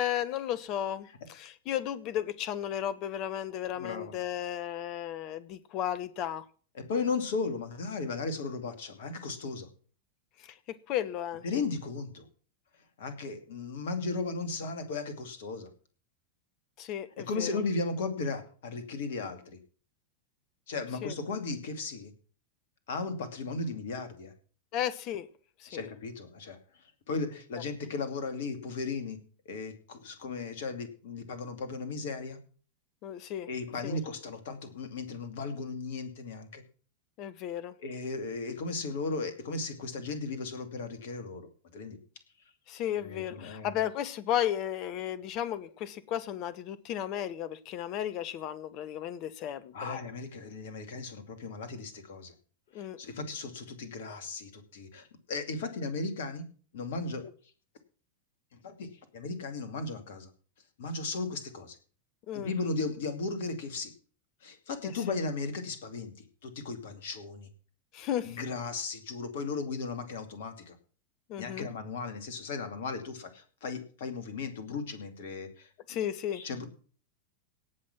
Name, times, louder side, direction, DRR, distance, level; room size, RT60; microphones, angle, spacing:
voice 1, 0.0-6.4 10.4-11.4 16.8-17.5 21.0-21.1 24.7-25.3 25.6-25.9 33.0-33.5 33.8-34.0 37.2-37.7 42.7-50.0 52.7-53.0 62.3-62.5 64.8-65.2 67.9-68.4 71.3-71.7 75.9-76.5, left 11 dB, 40° left, 17 dB, 1.1 m, -34 dB
voice 2, 3.7-4.1 6.7-9.7 11.4-12.3 13.0-15.7 17.2-19.6 20.7-22.1 22.9-24.3 25.7-29.2 29.5-32.4 33.5-36.6 37.8-42.0 43.0-43.8 49.7-52.3 52.7-56.5 56.7-57.2 58.6-60.3 60.8-61.8 62.3-63.9 64.4-66.1 66.4-67.5 68.2-70.8 71.4-76.7, left 4 dB, 55° left, 10 dB, 2.4 m, -36 dB
17.5 x 6.5 x 6.0 m, 0.41 s
figure-of-eight pair, 90°, 0 cm